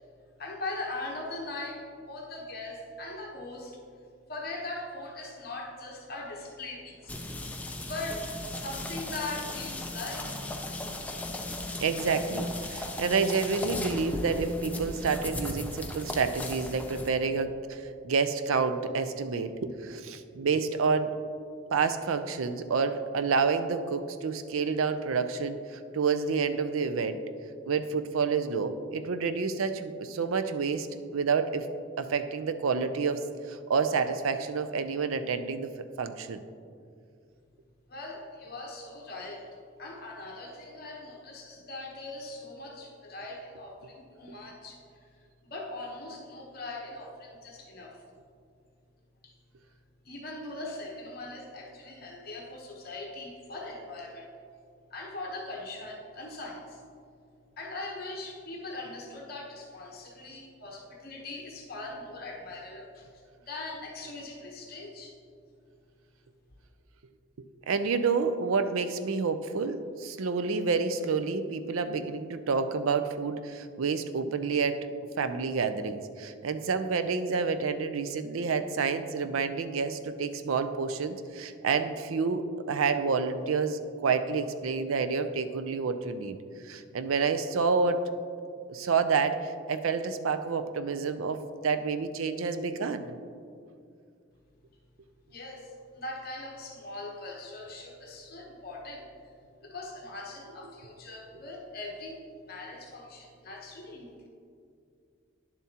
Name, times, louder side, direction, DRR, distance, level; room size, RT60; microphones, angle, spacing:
voice 1, 0.4-3.8 4.3-7.1 7.9-8.3 8.5-10.5 37.9-39.5 39.8-45.1 45.4-48.0 49.2-49.3 50.0-54.3 54.9-56.8 57.6-65.2 95.3-99.3 99.6-104.3, left 2 dB, 45° left, -1 dB, 1.0 m, -40 dB
sound 1, 7.1-17.1, left 1 dB, 5° left, 0.4 m, -36 dB
voice 2, 11.8-21.1 21.7-27.2 27.7-30.9 31.1-31.6 32.0-35.7 36.0-36.4 67.4-74.9 75.2-86.4 86.6-88.0 88.7-93.1, right 5 dB, 85° right, 10 dB, 0.5 m, -29 dB
10.0 x 7.2 x 2.9 m, 2.3 s
head